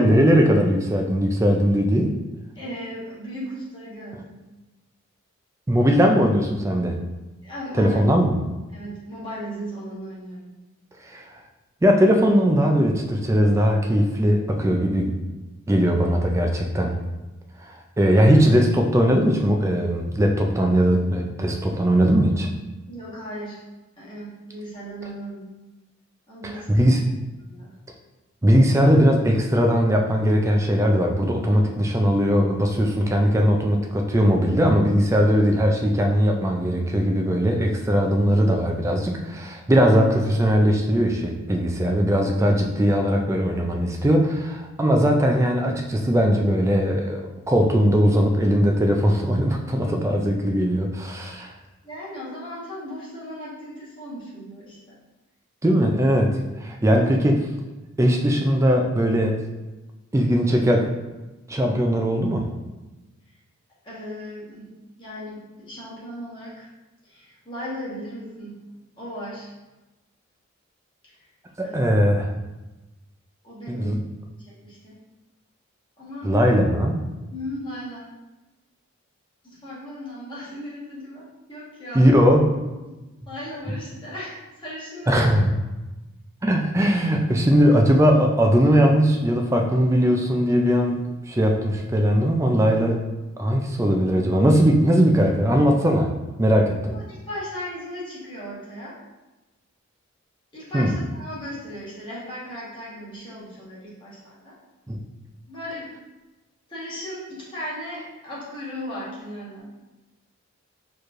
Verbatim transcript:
Nerelere kadar yükseldin, yükseldim dediğin? Ee, büyük ustaları gördüm. Mobilden mi oynuyorsun sen de? Evet, aynen. Telefondan mı? Evet, Mobile Legends falan oynuyorum. Ya telefondan daha böyle çıtır çerez daha keyifli akıyor gibi geliyor bana da gerçekten. Ee, ya hiç desktop'ta oynadın mı hiç? mu- e, laptop'tan ya da e, desktop'tan oynadın mı hiç? Yok, hayır. Ee, bilgisayardan oynamadım. Ama bilgisayar Bilgis ya. Bilgisayarda biraz ekstradan yapman gereken şeyler de var. Burada otomatik nişan alıyor, basıyorsun kendi kendine otomatik atıyor mobilde ama bilgisayarda öyle değil. Her şeyi kendin yapman gerekiyor gibi böyle ekstra adımları da var birazcık. Biraz daha profesyonelleştiriyor işi bilgisayarda. Birazcık daha ciddiye alarak böyle oynamanı istiyor. Ama zaten yani açıkçası bence böyle koltuğunda uzanıp elinde telefonla oynamak bana da daha zevkli geliyor. Yani o zaman tam boş zaman aktivitesi olmuş oluyor işte. Değil mi? Evet. Yani peki eş dışında böyle ilgini çeken şampiyonlar oldu mu? Ee, yani şampiyon olarak Layla'yı bilir misin? O var. Mesela Ee, o benim çok ilgimi çekmişti. Ama Layla mı? hı, Layla. Farklı mı lan bahsederiz acaba? Yok ya. Yo. Layla var işte. Sarışın bir kız. Şimdi acaba adını mı yanlış ya da farklı mı biliyorsun diye bir an şey yaptım şüphelendim ama Layla hangisi olabilir acaba? Nasıl bir nasıl bir karakter? Anlatsana. Merak ettim. O ilk başlangıcında çıkıyor ortaya. İlk Hı. başta sana o gösteriyor işte rehber karakter gibi bir şey olmuş oluyor ilk başlarda. Böyle sarışın iki tane at kuyruğu var kenarda.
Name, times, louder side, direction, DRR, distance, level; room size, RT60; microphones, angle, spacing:
voice 1, 0.0-2.2 5.7-7.0 7.7-8.4 11.0-11.2 11.8-15.2 15.7-16.9 18.0-22.5 26.4-27.0 28.4-51.5 55.6-57.4 58.0-59.4 60.1-60.9 61.5-62.5 71.6-72.3 73.7-74.0 76.2-77.1 81.9-82.5 85.1-85.5 86.4-91.0 91.3-93.0 93.4-96.1 96.4-97.0 100.7-101.0 104.9-105.0, equal, 15° right, 2 dB, 0.3 m, -19 dB
voice 2, 2.5-4.4 7.4-8.0 8.7-10.5 22.9-23.6 24.0-25.5 26.3-26.9 27.4-27.7 51.8-54.8 56.8-57.1 63.8-64.7 65.0-66.7 67.0-68.6 69.0-69.5 71.6-71.8 73.4-75.0 76.0-76.3 77.3-78.1 79.4-82.2 82.8-82.9 83.2-85.4 96.8-99.0 100.5-104.5 105.5-105.9 106.7-109.7, equal, 25° left, -8 dB, 1.3 m, -36 dB
4.5 x 3.1 x 2.5 m, 1.1 s
head